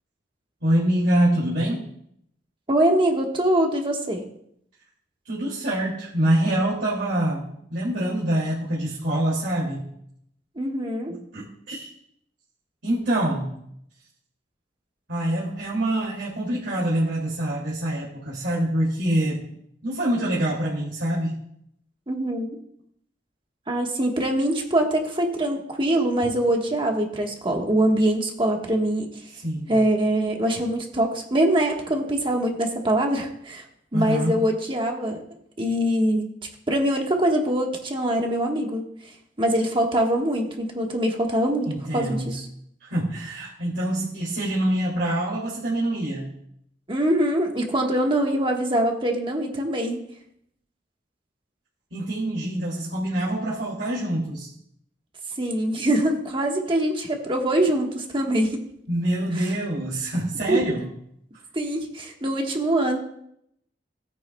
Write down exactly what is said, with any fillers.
Oi, amiga, tudo bem? Oi, amigo, tudo e você? Tudo certo. Na real, eu tava lembrando da época de escola, sabe? Uhum. Então, ah, é, é uma, é complicado lembrar dessa, dessa época, sabe? Porque não foi muito legal pra mim, sabe? Uhum. Ah, sim, pra mim, tipo, até que foi tranquilo, mas eu odiava ir pra escola. O ambiente escolar, pra mim, Sim. é, eu achava muito tóxico. Mesmo na época eu não pensava muito nessa palavra, mas eu Aham. odiava. E, tipo, pra mim, a única coisa boa que tinha lá era meu amigo. Mas ele faltava muito, então eu também faltava muito por causa Entendo. disso. Então, se se ele não ia pra aula, você também não ia. Uhum. E quando eu não ia, eu avisava pra ele não ir também. Entendi. Então, vocês combinavam pra faltar juntos. Sim, quase que a gente reprovou juntos também. Meu Deus. Sério? Sim, no último ano.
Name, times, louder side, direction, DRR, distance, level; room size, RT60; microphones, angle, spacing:
voice 1, 0.6-1.8 5.2-9.9 11.3-11.9 12.8-13.5 15.1-19.4 19.8-21.4 29.4-29.8 33.9-34.4 41.7-42.3 42.8-46.3 51.9-54.5 58.9-60.9, right 1 dB, 80° right, -6 dB, 2.5 m, -25 dB
voice 2, 2.7-4.3 10.6-11.1 22.1-22.5 23.7-29.1 29.7-33.6 33.9-35.2 35.6-36.3 36.7-38.8 39.4-42.4 46.9-50.0 55.4-58.6 60.5-60.6 61.5-63.0, right 1 dB, 30° right, 2 dB, 1.3 m, -23 dB
16.5 x 9.4 x 2.3 m, 0.71 s
head